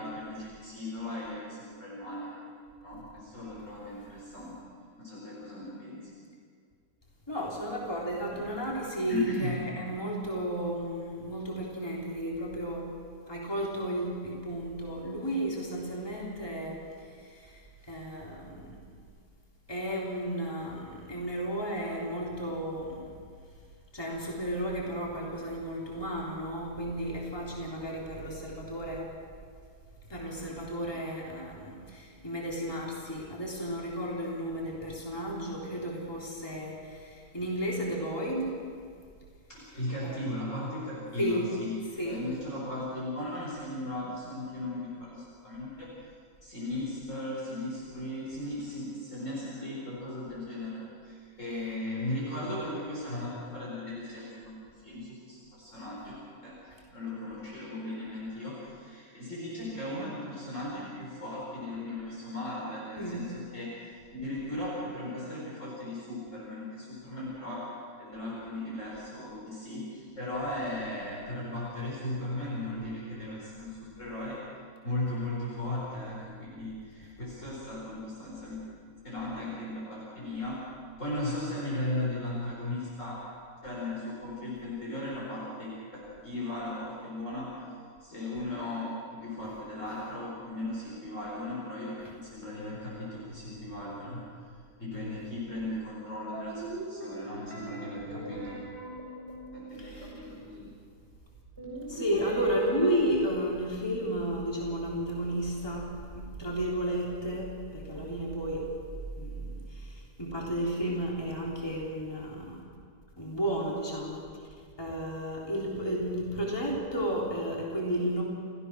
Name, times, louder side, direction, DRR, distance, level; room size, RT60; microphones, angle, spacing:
voice 1, 0.0-2.4 2.8-4.5 5.0-6.1 9.1-9.6 39.5-41.8 42.0-45.9 46.4-54.5 54.8-56.2 56.4-56.6 56.9-67.6 68.0-74.4 74.8-78.6 79.0-80.6 81.0-83.2 83.6-87.5 88.0-94.2 94.8-98.6 99.5-100.7 101.9-102.0, left 1 dB, 45° left, -6 dB, 5.2 m, -37 dB
voice 2, 7.3-12.9 13.3-18.8 19.7-23.2 23.9-29.1 30.1-38.6 40.0-40.2 41.2-41.5 42.0-42.2 62.9-63.2 99.8-100.1 101.9-108.7 109.2-112.6 113.2-114.2 114.8-118.2, right 1 dB, 15° left, -3 dB, 3.6 m, -33 dB
sound 1, 96.3-100.5 101.6-103.5, right 1 dB, 15° right, 6.6 m, -41 dB
29.5 x 15.0 x 6.3 m, 2.1 s
omnidirectional pair, 1.8 m